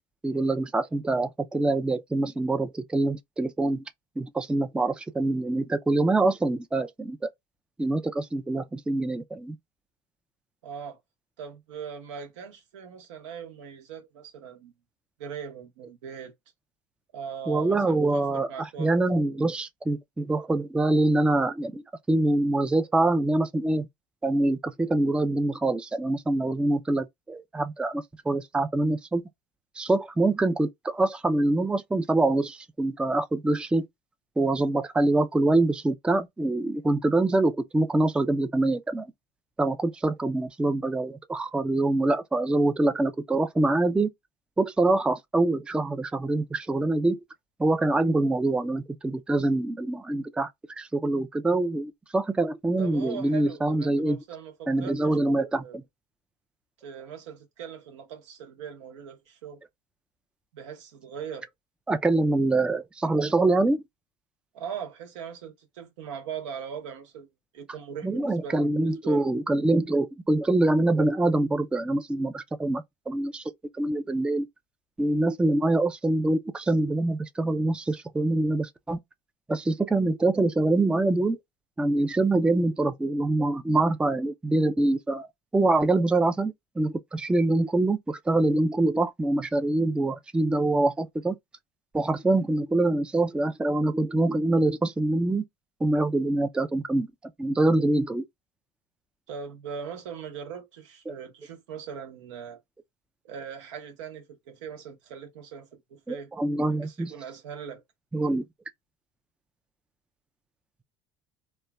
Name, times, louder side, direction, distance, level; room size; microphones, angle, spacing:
voice 1, 0.2-3.8 4.2-7.3 7.8-9.6 17.5-21.8 22.1-23.8 24.2-29.2 29.8-33.9 34.4-39.0 39.6-44.1 44.6-47.2 47.6-50.5 50.8-54.2 54.7-55.8 61.9-63.8 68.0-74.5 75.0-79.0 79.5-81.4 81.8-85.3 85.5-91.4 91.9-95.4 95.8-97.1 97.4-98.2 106.1-107.1 108.1-108.4, right 2 dB, 5° right, 0.3 m, -25 dB
voice 2, 10.6-11.0 11.4-14.7 15.2-16.3 17.1-18.9 52.8-55.2 55.4-55.8 56.8-59.6 60.5-61.5 64.5-67.3 67.5-69.3 99.3-102.6 103.2-106.3 106.8-107.8, right 7 dB, 85° right, 0.8 m, -40 dB
3.0 x 2.2 x 2.3 m
hypercardioid pair, 80°, 15 cm